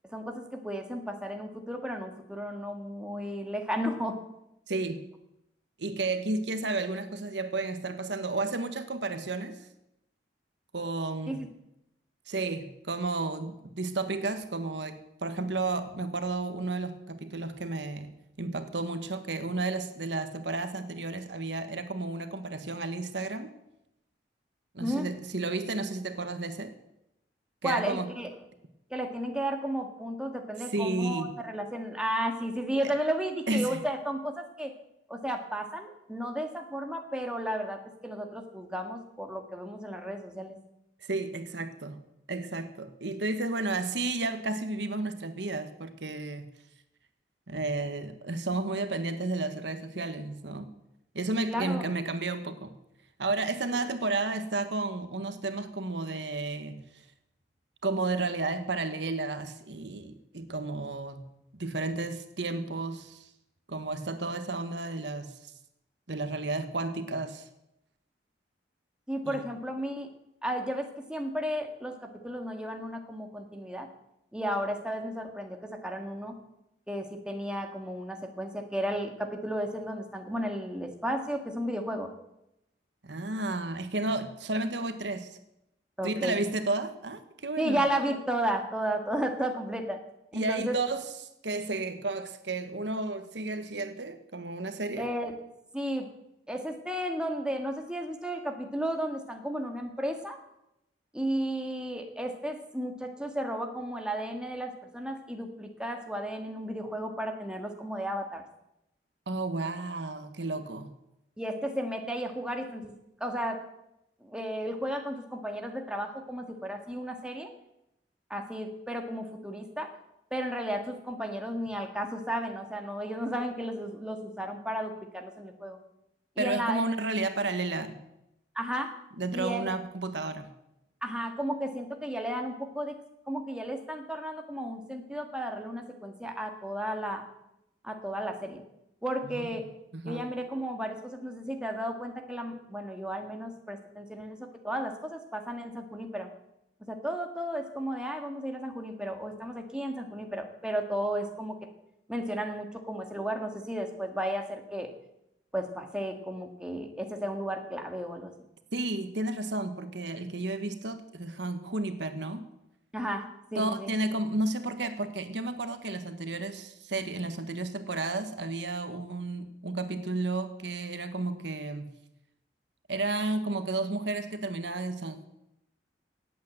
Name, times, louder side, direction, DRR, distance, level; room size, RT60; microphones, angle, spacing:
voice 1, 0.0-4.2 11.3-11.5 24.8-25.1 27.6-28.3 28.9-34.7 35.1-40.6 51.5-51.8 53.7-53.8 69.1-70.1 70.4-73.9 74.3-76.3 76.9-82.1 86.0-86.4 87.6-90.0 90.3-90.8 95.0-95.4 95.7-96.1 96.5-100.4 101.1-108.4 111.4-112.9 113.2-113.6 114.2-117.5 118.3-119.9 120.3-125.8 126.4-126.8 128.6-128.9 129.3-129.7 131.0-132.9 133.3-137.2 137.8-138.6 139.0-139.7 140.0-146.3 146.9-151.6 152.1-154.9 155.5-158.3 162.9-163.9, equal, 5° right, 4 dB, 1.8 m, -33 dB
voice 2, 4.7-5.1 5.8-9.7 10.7-11.5 12.3-23.5 24.7-26.7 27.6-28.1 30.7-31.4 32.8-32.9 33.5-33.8 41.1-42.0 42.3-46.5 47.5-50.7 51.1-52.8 53.2-56.8 57.8-61.3 61.6-63.3 63.7-65.5 66.1-67.5 69.2-69.4 83.0-85.4 86.0-87.8 90.3-91.1 91.4-95.1 109.3-110.9 126.4-128.0 129.2-130.5 139.2-139.5 139.9-140.3 158.7-162.5 163.5-171.9 172.9-175.3, right 2 dB, 85° right, 9 dB, 1.4 m, -32 dB
17.5 x 8.5 x 7.9 m, 0.85 s
head